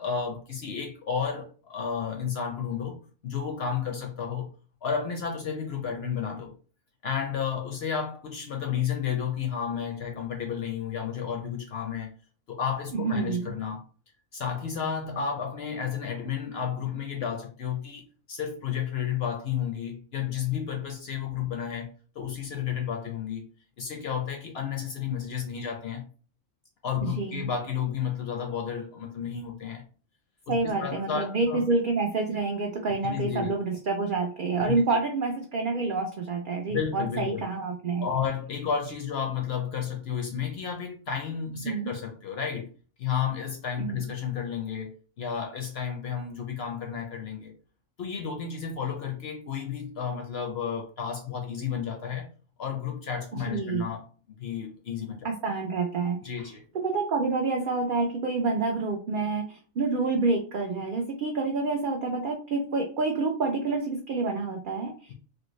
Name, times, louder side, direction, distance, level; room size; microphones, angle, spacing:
voice 1, 0.0-4.5 4.8-6.5 7.0-12.2 12.5-13.8 14.3-21.9 22.2-23.5 23.8-26.1 26.8-29.8 30.5-31.7 33.0-33.5 34.6-34.8 36.7-37.4 38.0-42.7 43.0-47.5 48.0-52.3 52.6-54.1 54.4-55.3 56.2-56.6, left 7 dB, 65° left, 0.6 m, -32 dB
voice 2, 12.9-13.5 27.0-27.5 30.5-38.1 41.6-41.9 43.8-44.0 53.3-53.9 55.2-56.2 56.7-65.1, right 3 dB, 80° right, 0.4 m, -28 dB
3.3 x 2.1 x 3.1 m
omnidirectional pair, 1.5 m